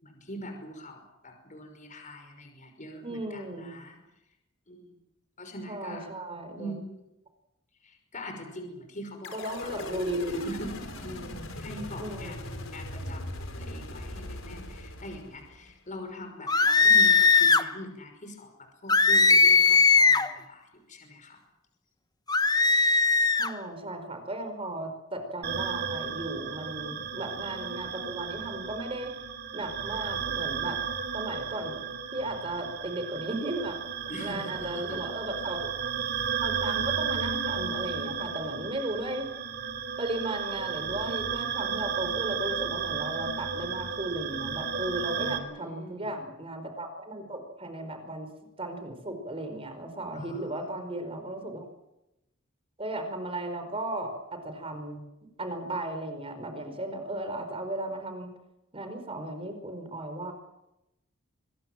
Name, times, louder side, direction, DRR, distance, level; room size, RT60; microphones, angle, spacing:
voice 1, 0.0-4.0 4.7-5.0 5.4-6.1 6.6-7.0 7.8-9.9 10.3-10.7 11.0-13.3 13.6-21.4 26.5-26.7 34.1-35.0 45.2-46.1 50.1-50.8, equal, 40° left, 5 dB, 5.6 m, -43 dB
voice 2, 3.0-3.7 5.7-6.7 9.3-10.5 12.0-12.3 23.4-29.1 29.5-30.8 31.1-31.8 32.1-33.8 34.2-35.7 36.4-39.3 40.0-48.3 48.6-51.7 52.8-55.0 55.4-58.3 58.7-60.3, right 1 dB, 30° right, 7 dB, 4.8 m, -35 dB
sound 1, 9.2-15.7, left 1 dB, 80° left, 4.5 m, -39 dB
sound 2, 16.5-17.7 18.9-20.3 22.3-23.5, left 4 dB, 20° left, 1.0 m, -20 dB
sound 3, 25.4-45.4, right 6 dB, 55° right, 2.6 m, -33 dB
25.0 x 21.5 x 7.6 m, 0.91 s
head